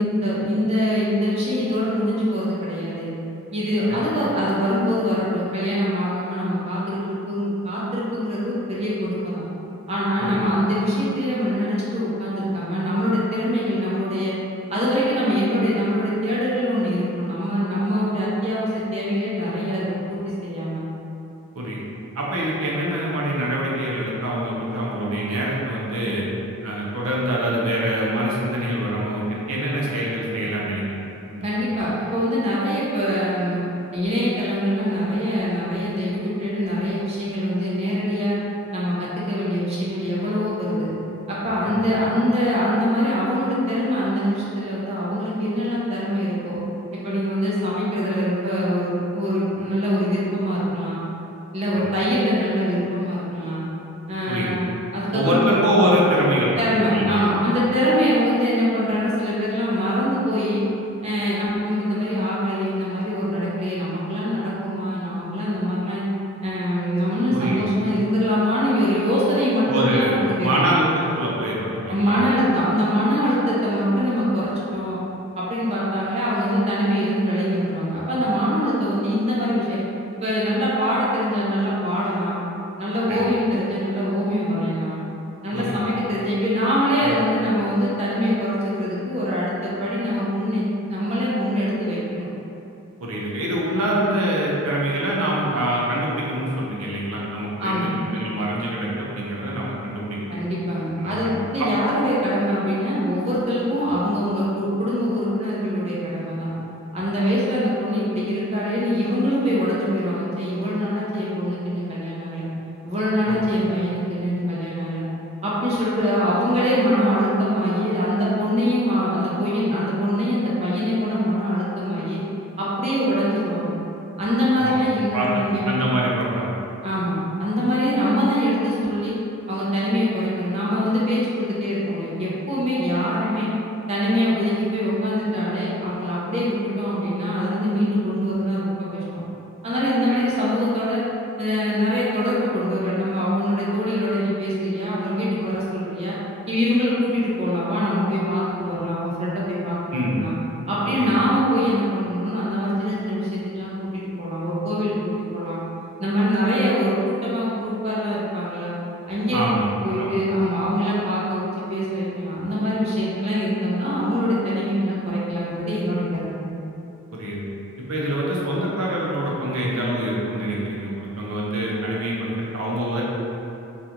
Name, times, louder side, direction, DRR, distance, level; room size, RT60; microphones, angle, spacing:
voice 1, 0.0-3.1 3.5-9.5 9.9-14.3 14.7-20.8 31.4-33.6 33.9-38.4 38.7-40.9 41.3-46.6 47.0-51.0 51.5-53.7 54.1-55.5 56.6-60.6 61.0-66.0 66.4-70.7 71.9-75.0 75.4-79.8 80.2-82.4 82.8-85.0 85.4-90.6 90.9-92.3 97.6-97.9 100.3-106.5 106.9-112.4 112.8-115.0 115.4-122.2 122.6-123.8 124.2-125.6 126.8-129.1 129.5-133.5 133.9-139.2 139.6-141.0 141.4-146.2 146.5-149.8 150.1-150.3 150.7-153.7 154.2-155.6 156.0-158.7 159.1-161.4 161.7-166.5, equal, 30° right, -7 dB, 0.6 m, -23 dB
voice 2, 22.2-26.2 26.6-30.8 31.3-31.5 41.6-41.8 54.3-54.5 54.8-56.6 56.9-57.3 67.3-67.6 69.7-70.2 70.4-72.1 83.1-83.2 85.5-85.8 87.0-87.2 93.0-100.3 101.0-101.3 101.6-101.7 113.3-113.4 124.6-124.8 125.1-126.4 149.9-150.2 150.8-151.1 159.3-159.6 160.0-160.1 167.1-167.5 167.8-173.0, right 1 dB, 90° right, -4 dB, 0.6 m, -24 dB
2.9 x 2.4 x 3.6 m, 2.8 s
head